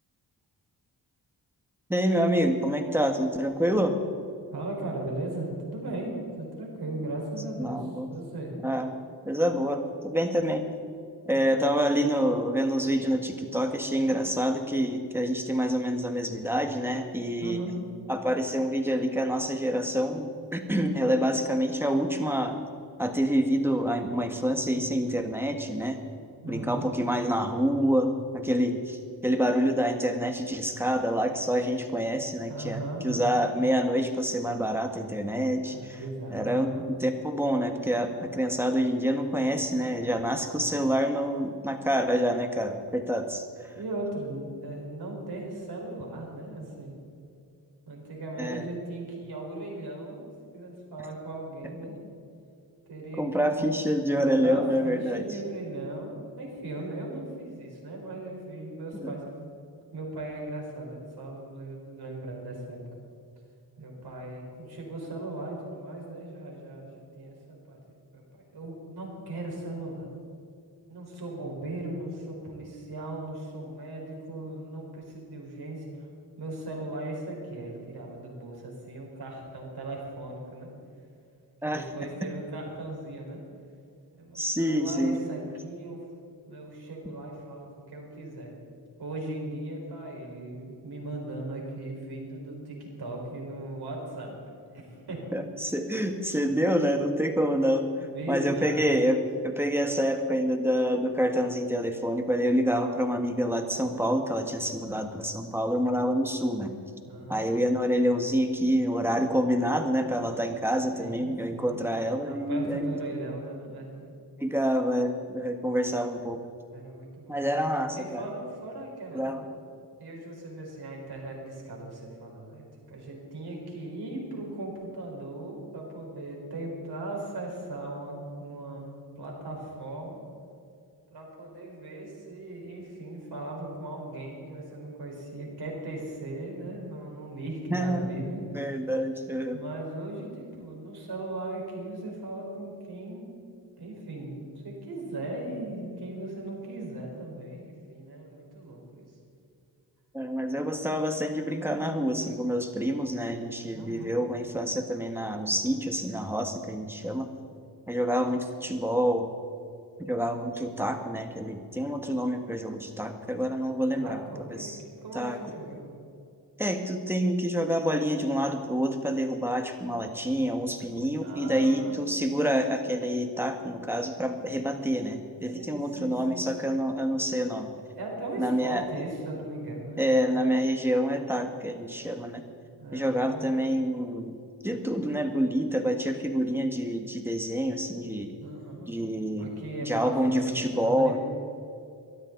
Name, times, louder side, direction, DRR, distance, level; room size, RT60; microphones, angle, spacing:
voice 1, 1.9-4.0 7.6-8.1 8.6-8.9 9.2-10.7 11.2-17.6 18.1-22.6 23.0-26.0 26.5-36.0 36.3-43.7 48.4-48.6 53.2-55.4 58.9-59.2 81.6-81.9 84.3-85.2 95.3-97.9 98.3-106.7 107.3-113.0 114.4-116.4 117.3-118.2 119.1-119.4 137.7-138.1 138.5-139.6 150.1-157.3 157.9-159.3 160.0-164.8 165.1-165.4 166.6-177.7 178.4-178.8 180.0-182.4 182.9-184.4 184.6-188.4 188.9-189.5 189.8-191.2, equal, 5° right, 5 dB, 1.7 m, -27 dB
voice 2, 4.5-8.5 11.3-12.0 17.4-17.7 26.4-26.9 32.5-33.4 35.6-36.9 43.7-47.0 47.9-50.3 50.5-52.0 52.9-53.8 54.2-59.2 59.9-62.8 63.8-70.1 70.9-76.1 76.4-80.7 81.6-83.4 84.2-86.0 86.5-88.5 89.0-94.4 94.7-95.2 98.1-98.8 99.1-99.2 107.0-107.5 110.9-111.8 112.2-114.2 116.7-117.4 117.9-119.4 120.0-130.3 131.1-138.4 139.5-143.4 143.8-149.1 153.7-154.1 164.0-164.7 165.0-165.8 171.2-172.0 172.3-172.5 175.5-176.4 178.0-180.0 182.8-183.5 188.4-188.9 189.4-191.2, right 2 dB, 70° right, -1 dB, 4.8 m, -38 dB
22.5 x 13.0 x 4.0 m, 2.5 s
cardioid pair, 85°, 40 cm